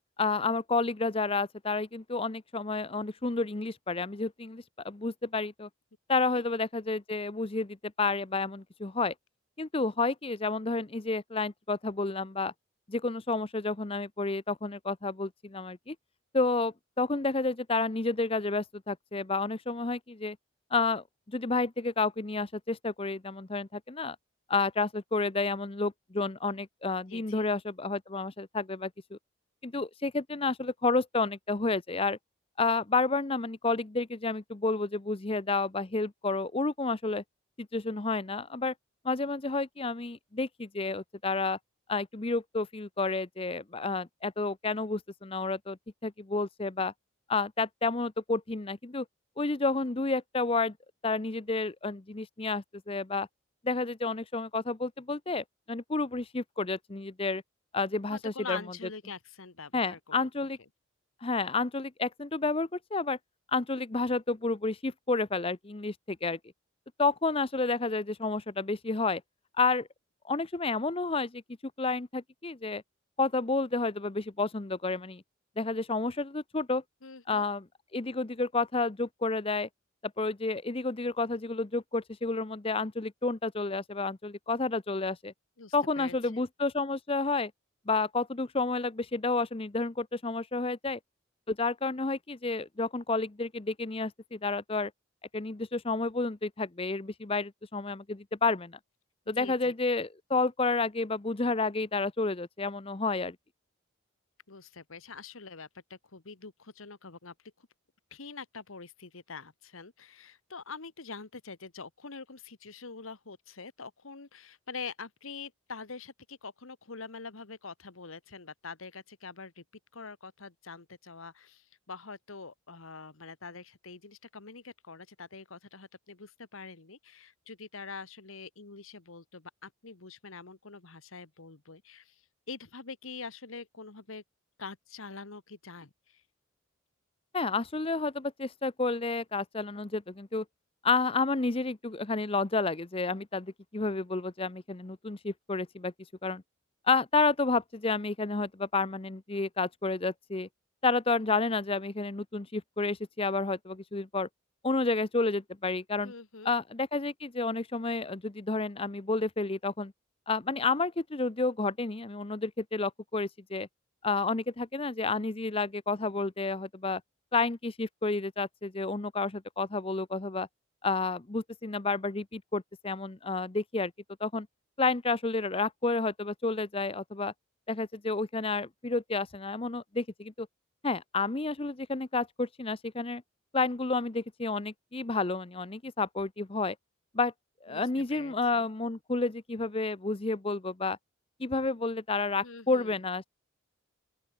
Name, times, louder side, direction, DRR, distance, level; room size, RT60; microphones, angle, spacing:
voice 1, 0.2-5.7 6.1-9.1 9.6-12.5 12.9-15.9 16.3-20.4 20.7-24.2 24.5-29.2 29.6-32.2 32.6-37.2 37.6-38.7 39.0-41.6 41.9-45.8 46.0-46.9 47.3-49.0 49.4-50.7 51.0-53.3 53.6-57.4 57.7-58.6 59.7-60.6 61.2-63.2 63.5-66.4 67.0-69.2 69.6-69.9 70.2-71.4 71.8-72.8 73.2-75.2 75.6-76.8 77.3-77.6 77.9-79.7 80.2-85.3 85.7-87.5 87.9-91.0 91.5-94.9 95.3-98.8 99.3-103.4 137.3-140.4 140.8-145.9 146.2-146.4 146.9-150.5 150.8-154.3 154.6-156.1 156.4-159.9 160.3-163.7 164.0-167.0 167.3-170.5 170.8-173.9 174.2-174.5 174.8-177.3 177.7-180.5 180.8-183.2 183.5-186.7 187.1-187.3 187.6-191.0 191.4-193.3, left 3 dB, 25° left, 0.7 m, -30 dB
voice 2, 27.1-27.5 58.1-60.3 77.0-77.5 85.6-86.4 99.3-99.7 104.5-107.3 108.1-119.6 119.9-132.1 132.5-134.2 134.6-136.2 156.0-156.5 187.7-188.7 192.4-193.0, left 4 dB, 85° left, 1.5 m, -45 dB
open air
head